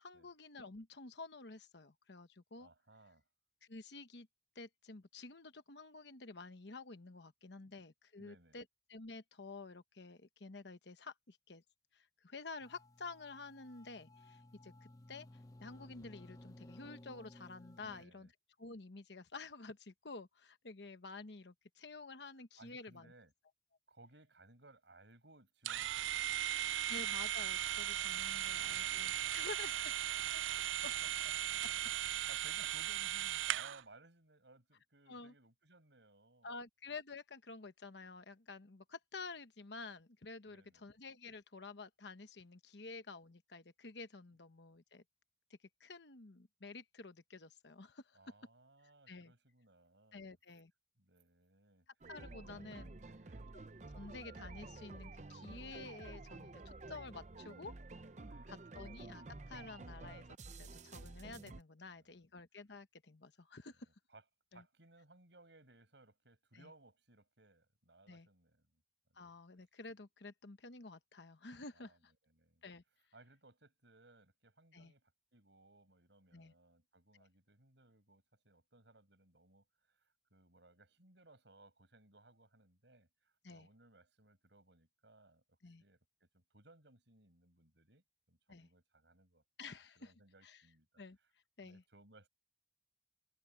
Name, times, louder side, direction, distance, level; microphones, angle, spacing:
voice 1, 0.0-2.7 3.7-4.3 4.5-11.6 11.9-15.3 15.6-18.3 18.6-23.1 26.9-29.9 30.3-30.4 35.1-35.3 36.4-45.0 45.5-48.2 49.1-49.3 50.1-50.7 52.1-53.0 53.9-57.7 58.5-60.3 60.6-63.9 64.5-64.6 66.5-66.7 68.1-68.3 69.1-72.1 72.6-72.8 74.7-74.9 76.3-76.5 83.4-83.7 85.6-85.8 88.5-88.7 89.6-90.1 90.4-90.6 91.0-91.2 91.6-91.8, left 3 dB, 65° left, 1.1 m, -51 dB
voice 2, 2.6-3.2 7.6-7.7 8.2-8.6 17.8-18.3 22.6-23.3 23.9-26.8 28.4-29.8 30.8-36.5 40.4-40.9 48.1-50.4 51.0-51.9 52.3-52.5 52.9-53.5 58.2-58.9 61.8-62.2 63.8-64.2 64.5-68.8 69.1-69.2 71.7-72.7 73.1-91.0 91.6-92.3, right 2 dB, 70° right, 6.1 m, -64 dB
sound 1, 12.6-18.1, left 1 dB, 20° left, 0.9 m, -57 dB
sound 2, 25.6-33.8, right 12 dB, 85° right, 0.4 m, -37 dB
sound 3, 52.0-61.6, right 2 dB, 40° right, 0.7 m, -51 dB
head